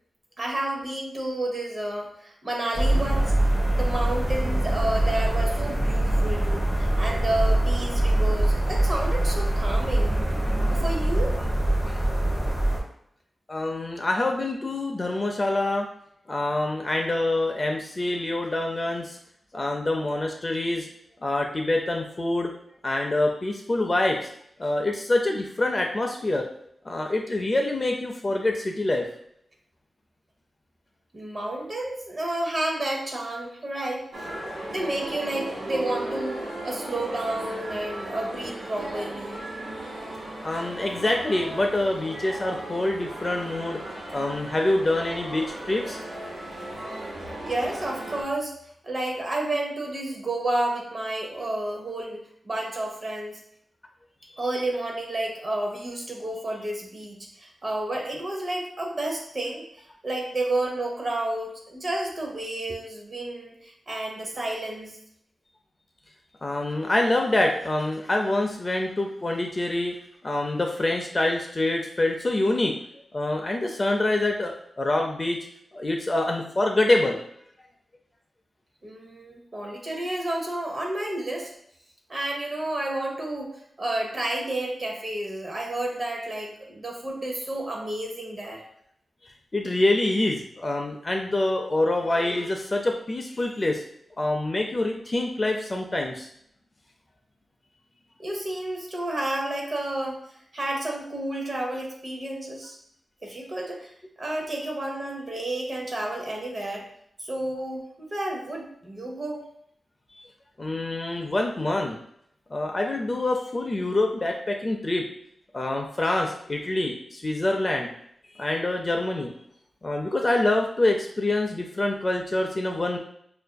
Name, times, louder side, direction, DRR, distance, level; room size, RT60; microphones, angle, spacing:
voice 1, 0.4-3.3 3.7-10.3 10.7-11.5 31.1-34.3 34.7-39.4 47.4-48.6 48.8-53.4 54.4-59.6 60.0-65.0 78.8-81.5 82.1-88.6 98.2-100.2 100.5-102.8 103.2-103.9 104.2-106.9 107.2-109.5, right 1 dB, 30° right, 0 dB, 0.8 m, -31 dB
sound 1, 2.7-12.8, right 1 dB, 5° left, 0.9 m, -23 dB
voice 2, 13.5-15.9 16.3-19.2 19.5-20.9 21.2-22.5 22.8-24.3 24.6-26.5 26.9-29.0 40.4-43.8 44.1-46.0 66.4-69.9 70.2-72.7 73.1-75.4 75.7-77.2 89.5-93.8 94.2-96.3 110.6-112.0 112.5-115.0 115.5-117.9 118.4-119.3 119.8-123.0, left 2 dB, 25° left, 2 dB, 0.4 m, -25 dB
sound 2, 34.1-48.2, right 1 dB, 65° right, 1.0 m, -36 dB
5.5 x 2.5 x 2.2 m, 0.69 s
wide cardioid pair, 175°, 0 cm